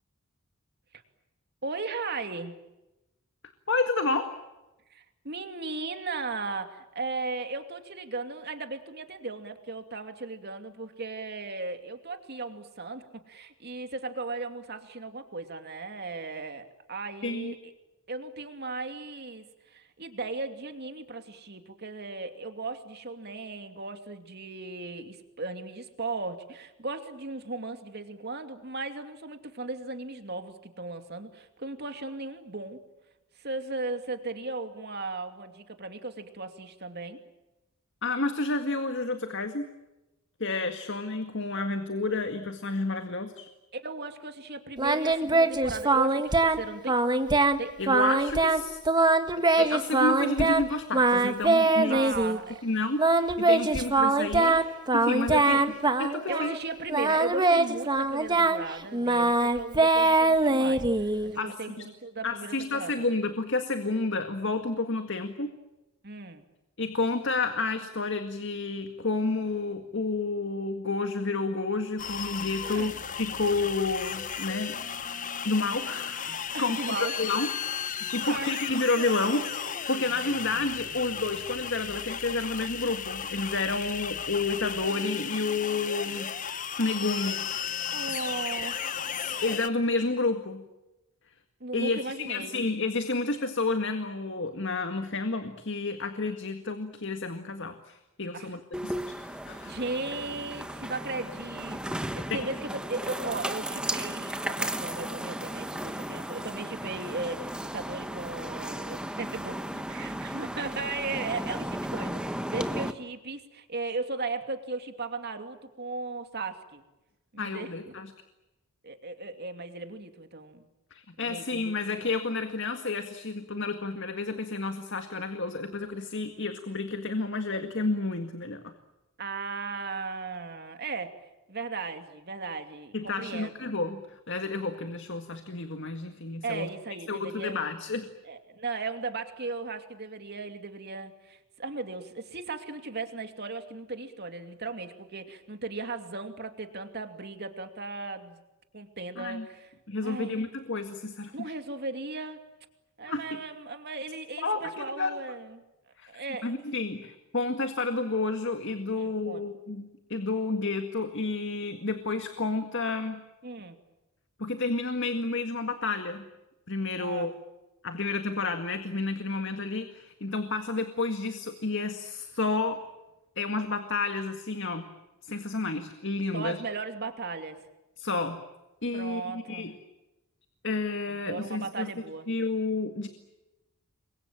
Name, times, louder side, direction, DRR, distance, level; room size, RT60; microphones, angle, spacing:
voice 1, 1.6-2.5 4.9-17.6 18.1-32.8 33.4-37.2 43.7-47.0 47.6-47.8 51.9-52.6 56.3-63.1 66.0-66.4 72.6-73.0 76.5-77.1 78.2-78.6 79.0-79.4 87.9-88.8 91.6-92.6 98.3-98.5 99.6-116.8 117.3-117.9 118.8-120.7 121.2-121.7 129.2-131.2 131.5-133.7 136.4-137.6 138.2-148.4 148.7-149.7 150.0-150.5 151.3-152.4 153.0-155.6 156.1-156.5 158.9-159.4 163.4-163.8 167.0-167.3 176.3-177.6 178.9-179.7 181.1-182.3, right 3 dB, 50° right, 7 dB, 2.7 m, -36 dB
voice 2, 3.7-4.3 17.2-17.5 38.0-39.6 40.4-43.5 47.8-48.8 49.4-52.1 52.6-56.5 61.4-61.9 62.2-65.5 66.8-72.9 73.2-77.5 78.0-79.4 79.9-86.3 86.8-87.7 88.1-88.2 89.1-90.7 91.7-99.8 102.3-102.5 117.4-118.1 120.9-128.7 132.9-136.7 137.1-138.1 149.2-149.5 149.9-151.5 153.1-153.4 154.4-155.1 156.0-156.1 156.4-163.2 164.4-166.2 166.7-167.3 167.8-172.8 173.4-174.9 175.2-176.6 178.0-178.4 178.8-179.7 180.6-181.9 182.3-183.1, left 3 dB, 55° left, 7 dB, 1.9 m, -30 dB
Singing, 44.8-46.6 46.9-47.6 47.9-48.6 48.9-50.6 50.9-52.4 53.0-56.6 56.9-61.3, right 2 dB, 20° right, 1.6 m, -23 dB
sound 1, 72.0-89.7, left 8 dB, 35° left, 1.0 m, -35 dB
sound 2, 98.7-112.9, right 1 dB, 5° right, 1.2 m, -35 dB
29.0 x 23.5 x 7.6 m, 0.98 s
head